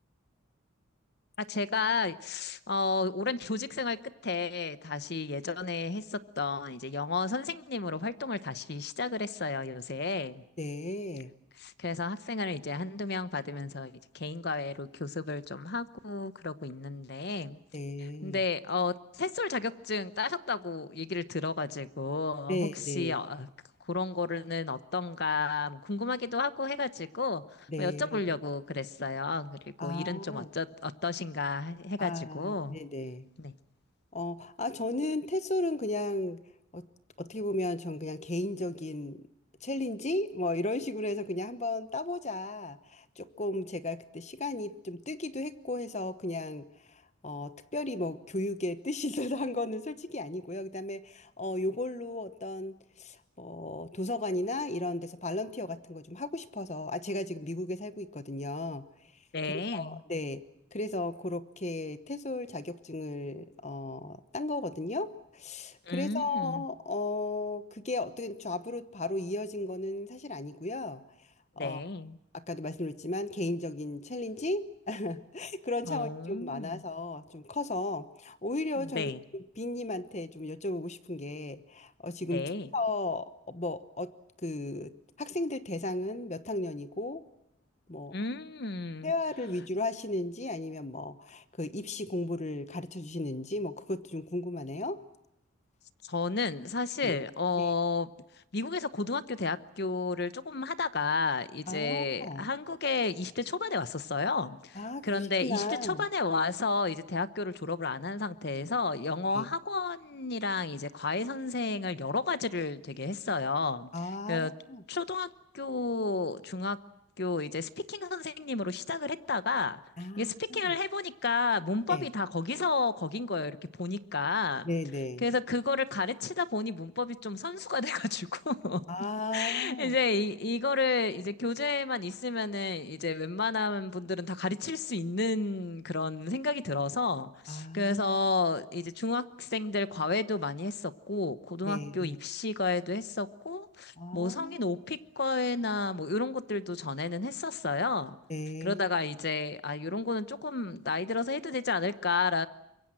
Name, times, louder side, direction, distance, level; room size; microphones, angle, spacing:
voice 1, 1.4-10.4 11.6-17.6 18.0-23.5 23.9-32.8 33.4-33.5 59.3-60.0 65.9-66.6 71.6-72.2 75.9-76.8 78.8-79.2 82.3-82.7 88.1-89.1 96.0-98.1 98.5-113.9 114.3-114.5 114.9-116.8 117.2-119.8 120.2-124.7 125.2-128.8 129.3-148.2 148.6-152.5, left 4 dB, 50° left, 0.9 m, -32 dB
voice 2, 10.6-11.3 17.7-18.4 22.5-23.2 27.7-28.2 29.8-30.5 32.0-33.3 34.1-36.4 36.7-36.9 37.2-39.3 39.6-46.7 47.2-58.9 59.4-60.4 60.7-71.0 71.6-71.8 72.3-84.1 84.4-84.9 85.2-87.2 87.9-88.2 89.0-95.0 97.0-97.2 97.6-97.7 101.7-102.5 104.7-106.0 109.3-109.5 113.9-114.8 120.0-120.7 121.9-122.1 124.6-125.2 128.9-129.9 137.5-137.9 141.6-142.2 144.0-144.6 148.3-148.8, left 2 dB, 35° left, 1.1 m, -35 dB
24.5 x 22.5 x 7.6 m
head